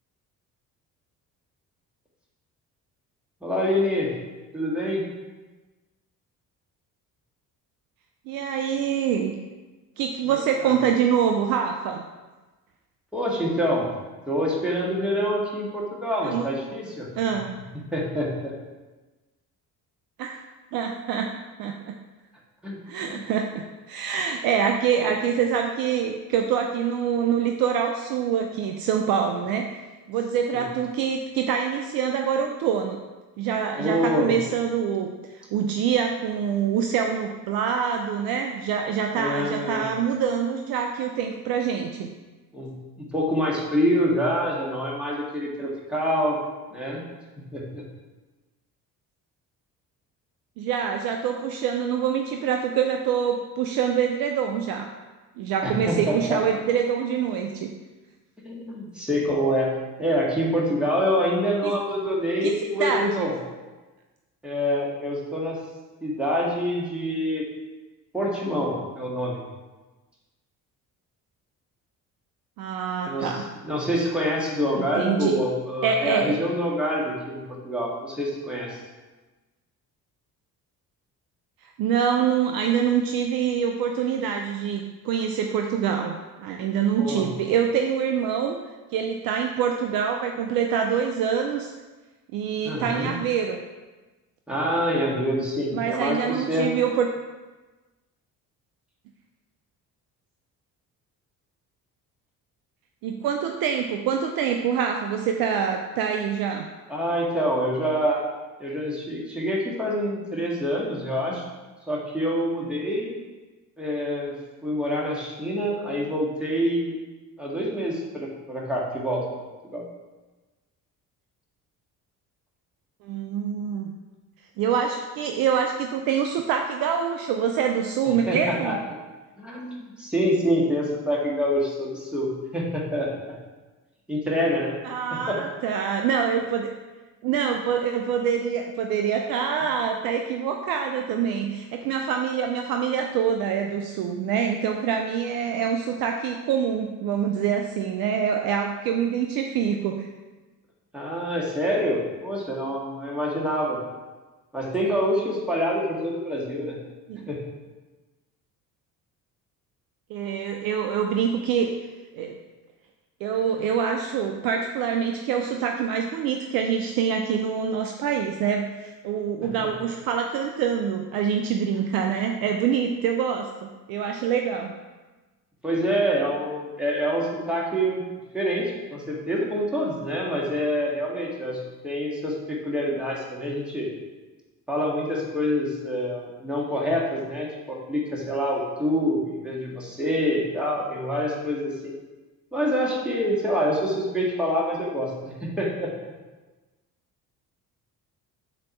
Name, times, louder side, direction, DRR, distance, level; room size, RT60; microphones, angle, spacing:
voice 1, 3.4-4.1 4.5-5.0 10.3-10.7 13.1-13.9 14.3-17.1 17.9-18.5 22.6-23.2 30.5-30.6 33.8-34.3 39.2-39.9 42.5-46.4 46.7-47.0 47.4-47.8 55.6-56.4 58.4-63.3 64.4-65.6 66.0-67.5 68.1-69.4 73.1-73.3 73.6-78.8 87.0-87.3 92.6-93.1 94.5-96.7 106.9-108.2 108.6-111.4 111.9-113.1 113.8-114.3 114.6-116.9 117.4-119.2 119.7-119.8 128.1-128.7 129.4-133.4 134.1-134.8 135.1-135.4 150.9-153.8 154.5-156.8 157.3-157.4 169.6-169.7 175.6-178.0 178.3-183.9 184.7-191.9 192.5-195.9, equal, ahead, -4 dB, 2.0 m, -26 dB
voice 2, 8.3-9.4 10.0-12.0 16.2-16.5 17.2-17.5 20.2-20.4 20.7-21.3 21.6-21.9 22.9-29.7 30.1-33.0 33.4-42.1 50.6-54.9 55.4-57.7 61.6-61.7 62.4-62.5 62.8-63.3 72.6-73.5 74.7-75.4 75.8-76.4 81.6-88.6 88.9-91.7 92.3-93.6 95.7-97.1 103.0-106.7 123.0-123.9 124.6-128.8 134.8-136.7 137.2-150.1 157.1-157.3 160.1-161.8 162.1-162.4 163.2-174.7, right 8 dB, 50° right, 4 dB, 0.6 m, -25 dB
7.6 x 3.0 x 5.9 m, 1.2 s
figure-of-eight pair, 50°, 47 cm